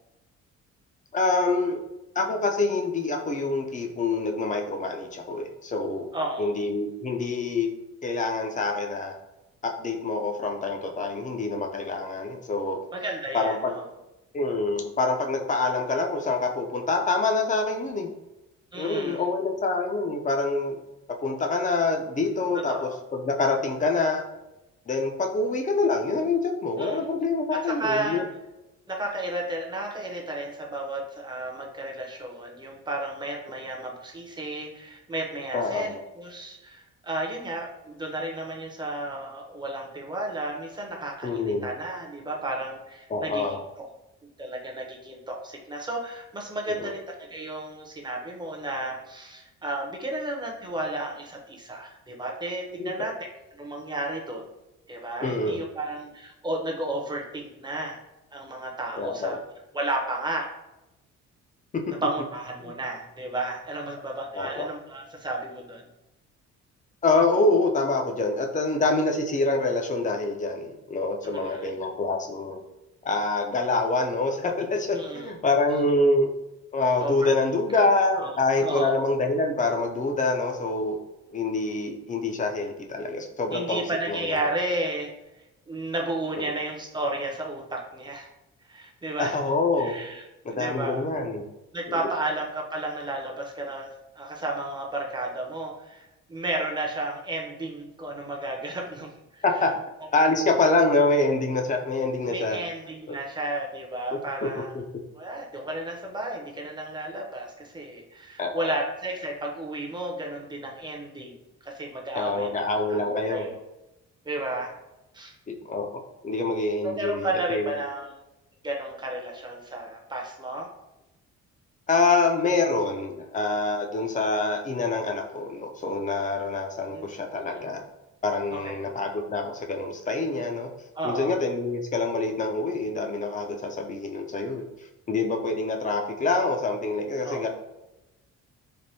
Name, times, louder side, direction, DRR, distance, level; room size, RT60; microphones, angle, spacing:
voice 1, 1.1-1.8 2.2-6.1 6.4-7.7 8.0-9.1 9.6-12.8 13.3-13.8 14.3-18.1 18.7-20.8 21.2-24.2 24.9-28.2 35.5-36.0 41.2-41.7 43.1-43.6 46.7-46.9 52.8-52.9 55.2-55.6 58.9-59.4 61.7-61.8 62.6-62.7 64.3-64.7 67.0-72.6 73.0-76.3 76.7-81.0 81.3-83.8 84.1-84.4 89.2-90.0 90.4-91.4 91.8-92.1 99.4-99.7 100.1-102.6 103.1-103.2 104.1-104.5 104.7-104.8 108.4-108.7 112.1-113.5 115.5-115.9 116.2-117.7 121.9-127.8 128.2-130.7 131.0-134.6 135.1-137.5, left 3 dB, 25° left, 3 dB, 0.5 m, -26 dB
voice 2, 6.1-6.6 12.9-13.8 18.7-19.2 22.5-23.0 26.8-27.1 27.5-28.3 28.9-43.9 44.4-47.0 47.3-53.1 53.5-54.4 54.9-58.0 58.3-59.4 59.7-60.5 62.0-65.9 71.3-71.7 74.9-75.3 77.0-77.8 78.2-78.3 78.6-78.9 83.5-85.1 85.7-88.3 88.7-89.3 89.8-90.2 90.5-91.0 91.7-93.9 94.1-99.4 102.3-104.7 105.2-112.5 112.9-113.6 114.2-114.7 115.1-115.3 116.8-118.2 118.6-120.7 126.9-127.1 128.6-128.7 130.9-131.4 137.2-137.5, right 1 dB, 15° right, 0 dB, 0.6 m, -33 dB
3.4 x 2.1 x 2.7 m, 0.96 s
cardioid pair, 90°, 30 cm